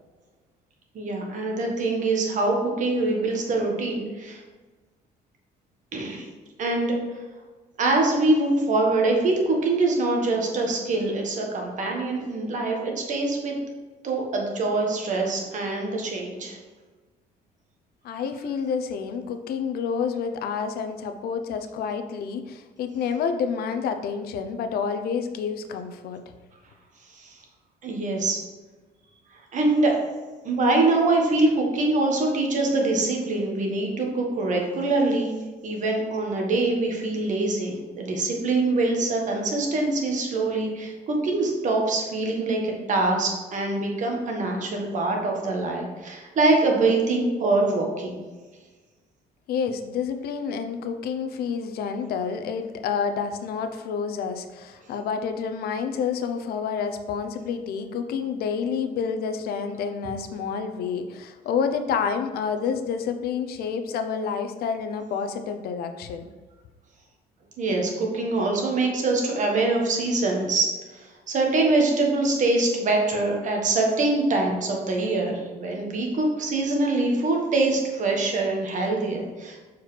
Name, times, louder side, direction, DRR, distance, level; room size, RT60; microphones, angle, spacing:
voice 1, 0.9-4.4 5.9-6.3 6.6-7.0 7.8-13.5 14.0-16.6 27.1-27.3 27.8-28.4 29.5-29.9 30.4-35.3 35.6-48.2 67.6-79.6, right 2 dB, 50° right, 1 dB, 1.4 m, -24 dB
voice 2, 18.0-26.2 49.5-66.3, left 6 dB, 70° left, 7 dB, 0.6 m, -29 dB
6.6 x 4.6 x 3.3 m, 1.3 s
cardioid pair, 115°, 16 cm